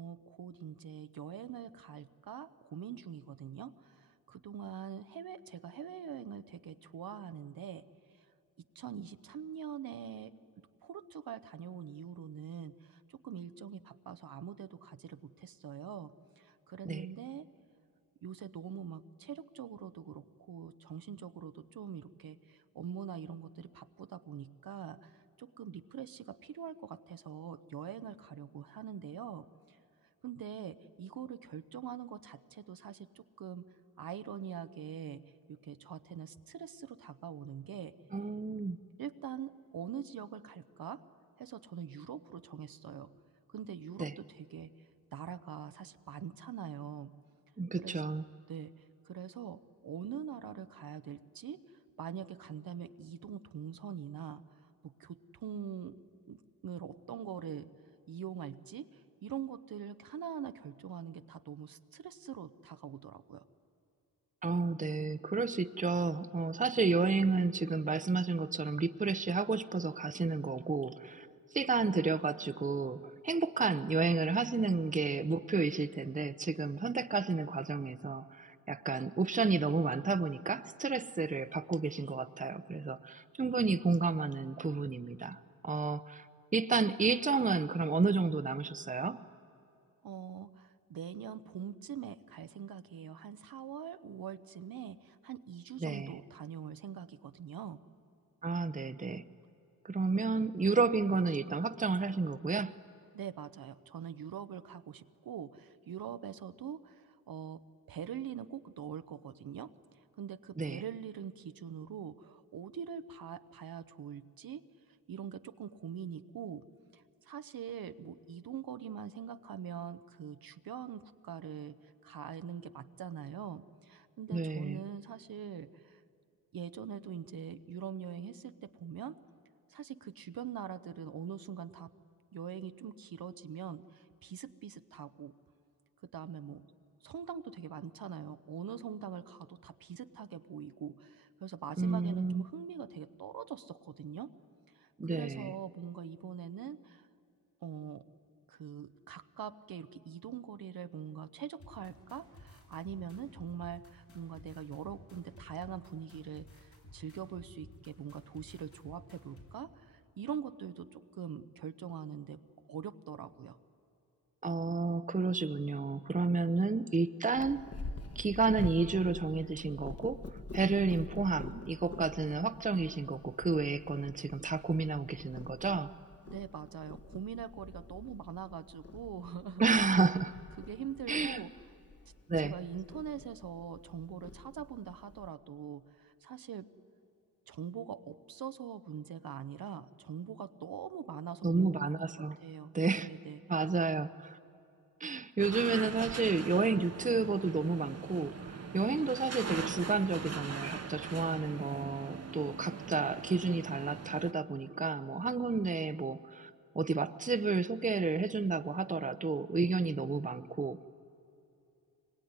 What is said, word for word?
어 곧 인제 여행을 갈까 고민 중이거든요. 그동안 해외 제가 해외여행을 되게 좋아하는데 이천이십삼 년에 포르투갈 다녀온 이후로는 쪼끔 일정이 바빠서 아무 데도 가지를 못했어요. 네. 그랬는데 요새 너무 막 체력적으로도 그렇고 정신적으로도 좀 이렇게 업무나 이런 것들이 바쁘다 보니까 쪼끔 리프레시가 필요할 것 같아서 여행을 가려고 하는데요. 근데 이거를 결정하는 것 자체도 사실 쪼끔 아이러니하게 이렇게 저한테는 스트레스로 다가오는 게 음. 일단 '어느 지역을 갈까?' 해서 저는 유럽으로 정했어요. 근데 네. 유럽도 되게 나라가 사실 많잖아요. 음 그래서 그쵸. 네. 그래서 어느 나라를 가야 될지 만약에 간다면 이동 동선이나 뭐 교통을 어떤 거를 이용할지 이런 것들을 이렇게 하나하나 결정하는 게 다 너무 스트레스로 다가오더라고요. 아 네. 그럴 수 있죠. 어 사실 여행은 지금 말씀하신 것처럼 리프레시 하고 싶어서 가시는 거고 시간 들여 가지고 행복한 여행을 하시는 게 목표이실 텐데 지금 선택하시는 과정에서 약간 옵션이 너무 많다 보니까 스트레스를 받고 계신 것 같아요. 그래서 충분히 공감하는 부분입니다. 어 일단 일정은 그럼 어느 정도 남으셨어요? 어 내년 봄쯤에 갈 생각이에요. 한 사 월, 오 월쯤에 한 이 주 정도 네. 다녀올 생각이거든요. 아 네네. 그러면 유럽인 거는 일단 확정을 하신 거고요? 네 맞아요. 저는 유럽을 가고 싶고 유럽에서도 어 베를린은 꼭 넣을 거거든요. 근데 그 네. 베를린을 기준으로 어디를 봐 봐야 좋을지 이런 게 쪼끔 고민이고 사실 뭐 이동 거리만 생각하면 그 주변 국가를 가는 게 맞잖아요. 근데 네. 저는 사실 예전에도 인제 유럽 여행했을 때 보면 사실 그 주변 나라들은 어느 순간 다 여행이 좀 길어지면 비슷비슷하고 그다음에 뭐 성당도 되게 많잖아요. 어느 성당을 가도 다 비슷하게 보이고 그래서 마지막에는 좀 음. 흥미가 되게 떨어졌었거든요. 네. 그래서 뭔가 이번에는 어 그 '가깝게 이렇게 이동 거리를 뭔가 최적화할까? 아니면은 정말 뭔가 내가 여러 군데 다양한 분위기를 즐겨볼 수 있게 뭔가 도시를 조합해 볼까?' 이런 것들도 쪼끔 결정하는 데 어렵더라고요. 어 그러시군요. 그러면은 일단 기간은 이 주로 정해지신 거고 베를린 포함 이것까지는 확정이신 거고 그 외의 거는 지금 다 고민하고 계시는 거죠? 네 맞아요. 고민할 거리가 너무 많아 가지고 그게 힘들고 제 제가 네. 인터넷에서 정보를 찾아본다 하더라도 사실 정보가 없어서 문제가 아니라 정보가 너무 많아서 너무 문제인 것 많아서. 같아요. 네. 네네. 맞아요. 요즘에는 사실 여행 유튜버도 너무 많고 여행도 사실 되게 주관적이잖아요. 각자 좋아하는 것도 각자 기준이 달라 다르다 보니까 뭐 한 군데 뭐 어디 맛집을 소개를 해 준다고 하더라도 의견이 너무 많고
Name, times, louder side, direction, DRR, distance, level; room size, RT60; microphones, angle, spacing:
voice 1, 0.0-7.8 8.8-10.3 10.8-17.5 18.2-29.8 30.2-33.6 34.0-37.9 39.0-41.0 41.4-43.1 43.5-44.7 45.1-47.2 47.7-48.0 48.5-48.7 49.0-51.6 52.0-54.4 54.8-55.9 56.3-57.7 58.1-63.4 90.0-97.8 103.1-107.6 107.9-109.7 110.2-114.6 115.1-116.7 116.9-121.8 122.0-126.0 126.5-129.2 129.7-131.9 132.3-135.3 136.1-136.6 137.0-144.3 144.7-147.1 147.6-148.0 148.5-162.4 162.7-163.6 176.3-179.6 180.6-181.5 182.4-186.7 187.5-191.7 192.2-193.4, right 8 dB, 65° right, 12 dB, 0.8 m, -44 dB
voice 2, 38.1-38.8 44.0-44.1 47.6-48.2 64.4-71.3 71.5-86.2 86.5-89.2 95.8-96.1 98.4-99.2 99.8-102.7 110.6-110.8 124.3-124.8 141.8-142.4 145.0-145.5 164.4-167.6 168.2-170.2 170.5-175.9 179.6-180.3 181.1-181.4 182.3-182.5 191.4-192.4 192.7-193.1 193.5-194.4 195.0-210.9, right 4 dB, 20° right, 13 dB, 0.8 m, -31 dB
sound 1, 151.6-159.5, left 1 dB, 75° left, 6.6 m, -54 dB
Purr, 167.4-185.3, left 3 dB, 40° left, 1.5 m, -47 dB
sound 2, 195.4-204.3, right 6 dB, 40° right, 1.1 m, -41 dB
24.5 x 21.5 x 9.6 m, 2.7 s
cardioid pair, 65°, 38 cm